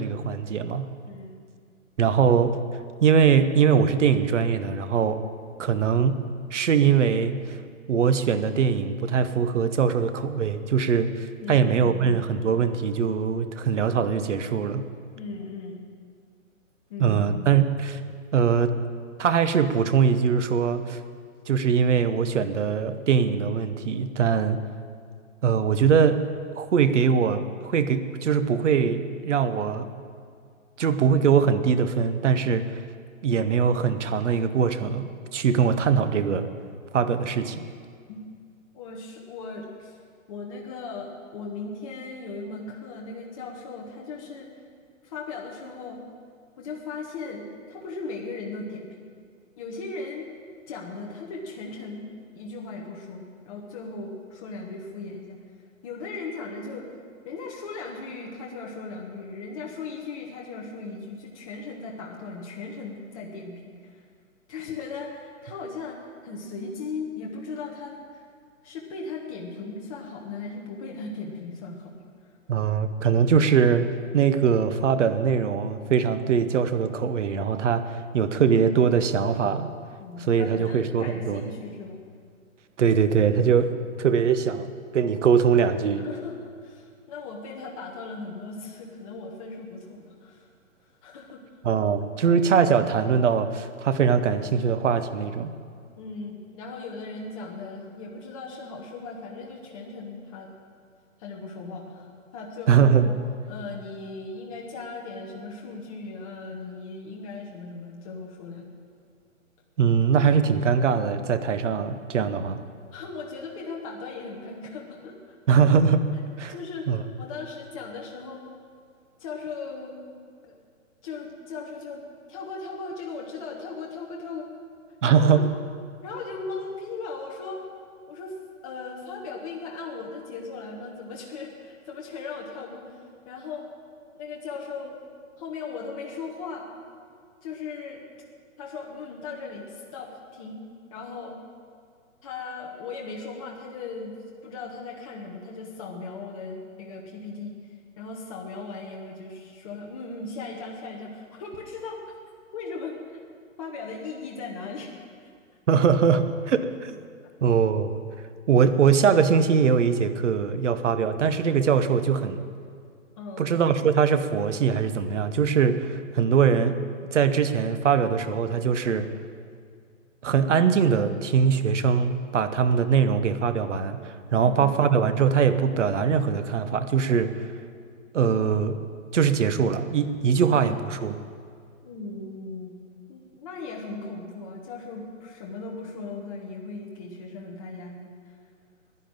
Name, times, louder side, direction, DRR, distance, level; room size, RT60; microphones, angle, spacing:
voice 1, 0.0-0.9 2.0-2.6 3.0-5.2 5.6-6.2 6.5-7.6 7.9-14.8 17.0-18.0 18.3-18.7 19.2-21.0 21.5-24.6 25.4-26.2 26.5-29.9 30.8-32.8 33.2-36.5 36.9-37.6 72.5-73.9 74.1-79.7 80.2-81.4 82.8-83.7 84.0-86.1 91.6-95.5 102.7-103.1 109.8-112.6 115.5-116.0 116.4-116.5 116.9-117.0 125.0-125.4 155.7-157.0 157.4-158.0 158.5-162.5 163.4-166.8 167.1-169.1 170.2-177.5 178.1-178.8 179.1-181.1, right 6 dB, 60° right, 11 dB, 1.0 m, -22 dB
voice 2, 1.0-1.4 11.4-12.2 15.1-15.8 16.9-17.4 38.1-38.2 38.7-40.0 40.3-44.5 45.0-46.0 46.6-49.1 49.6-50.3 50.7-52.1 52.3-55.4 55.8-56.9 57.2-64.0 64.5-66.0 66.2-68.3 68.6-71.9 72.2-72.3 80.0-82.0 86.0-90.5 91.0-91.4 96.0-100.5 101.2-103.1 103.5-108.7 112.9-115.4 116.5-118.4 119.2-120.0 120.4-120.5 121.0-122.0 122.3-124.5 125.0-125.4 126.0-127.6 128.1-128.3 128.6-133.6 134.1-135.0 135.4-136.7 137.4-138.0 138.6-140.6 140.9-141.3 142.2-144.1 144.4-152.0 152.5-153.2 153.6-154.9 155.2-155.3 163.2-163.6 174.3-174.9 180.3-180.7 181.8-182.7 183.1-188.1, left 4 dB, 25° left, -1 dB, 1.1 m, -37 dB
11.0 x 10.0 x 8.9 m, 2.1 s
hypercardioid pair, 155°, 40 cm